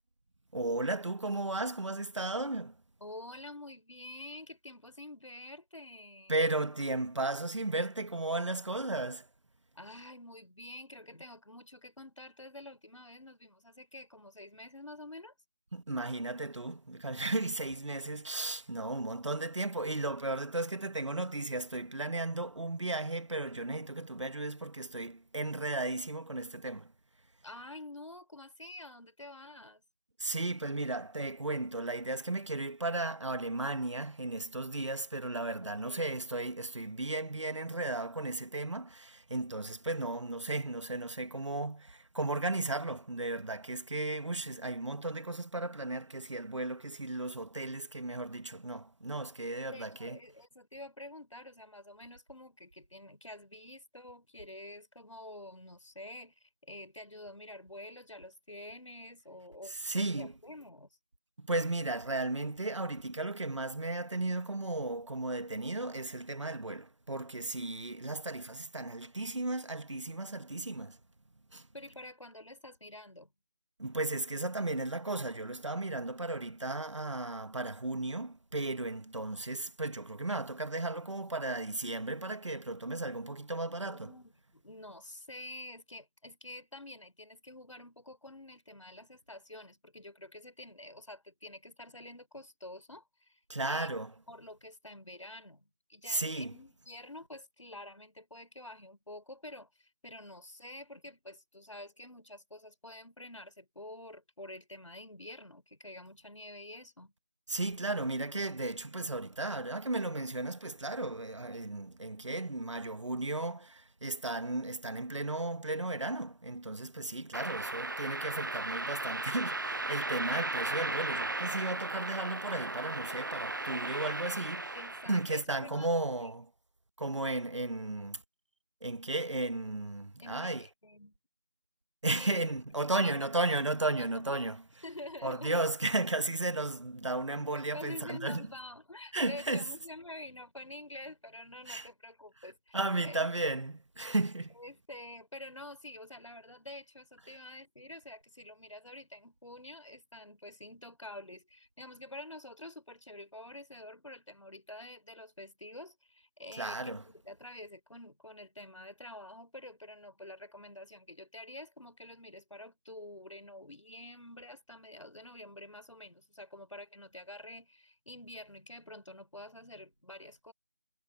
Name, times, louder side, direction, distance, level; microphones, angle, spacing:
voice 1, 0.5-2.8 6.3-9.3 15.7-26.9 30.2-50.2 59.7-60.3 61.4-71.0 71.5-71.7 73.8-84.1 93.5-94.1 96.1-96.5 107.5-124.7 125.1-126.5 127.0-128.2 128.8-130.6 132.0-134.6 135.2-138.5 139.1-139.7 141.7-141.9 142.4-144.5 156.5-157.0, right 2 dB, 70° right, 1.7 m, -34 dB
voice 2, 3.0-6.3 9.7-15.3 27.4-29.8 35.6-36.1 49.7-60.9 71.7-73.3 83.8-84.3 84.6-93.4 93.7-94.0 94.3-107.1 124.7-125.9 126.2-126.3 130.2-131.1 132.2-132.4 132.7-133.3 133.9-134.3 134.8-135.6 137.7-143.3 144.6-170.5, left 1 dB, 80° left, 5.0 m, -48 dB
sound 1, 117.3-125.4, right 2 dB, 40° right, 0.5 m, -36 dB
figure-of-eight pair, 170°, 16 cm